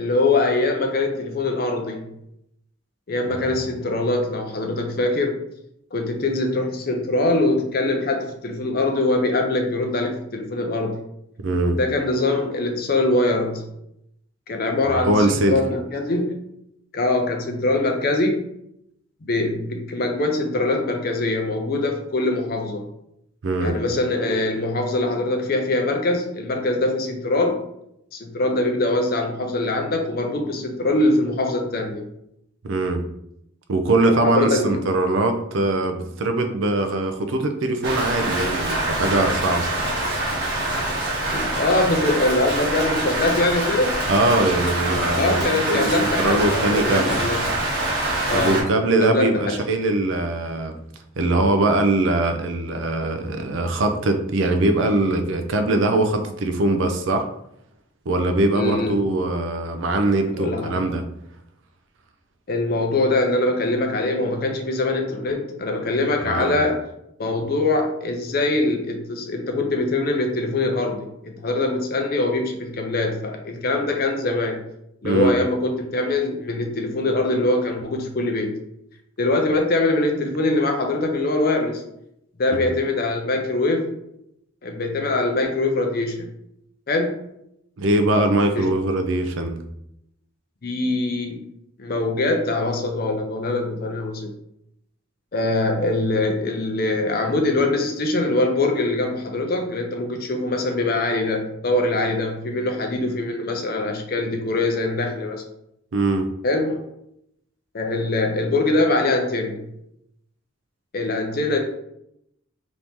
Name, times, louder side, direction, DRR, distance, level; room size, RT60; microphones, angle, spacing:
voice 1, 0.0-2.1 3.1-5.4 5.9-11.0 11.7-13.6 14.5-16.4 16.9-18.5 19.2-22.9 23.6-27.6 28.1-32.1 34.1-34.8 41.3-43.9 45.2-47.6 48.3-48.6 49.0-49.6 58.5-59.0 60.4-60.9 62.5-66.8 67.2-74.6 75.0-78.5 79.2-81.8 82.4-83.9 84.6-86.3 86.9-87.2 88.6-88.7 90.6-91.4 91.8-94.3 95.3-105.4 106.4-106.8 107.7-109.7 110.9-111.6, left 2 dB, 45° left, 3 dB, 0.5 m, -23 dB
voice 2, 11.4-11.8 15.0-15.6 23.4-23.8 32.6-33.0 33.7-39.7 44.1-47.3 48.3-50.7 51.2-57.3 58.1-61.0 66.2-66.6 75.0-75.4 82.6-82.7 87.8-89.6 105.9-106.3, right 2 dB, 65° right, 6 dB, 0.5 m, -21 dB
Rain, 37.8-48.6, right 2 dB, 50° right, 0.9 m, -25 dB
3.0 x 2.7 x 3.5 m, 0.77 s
head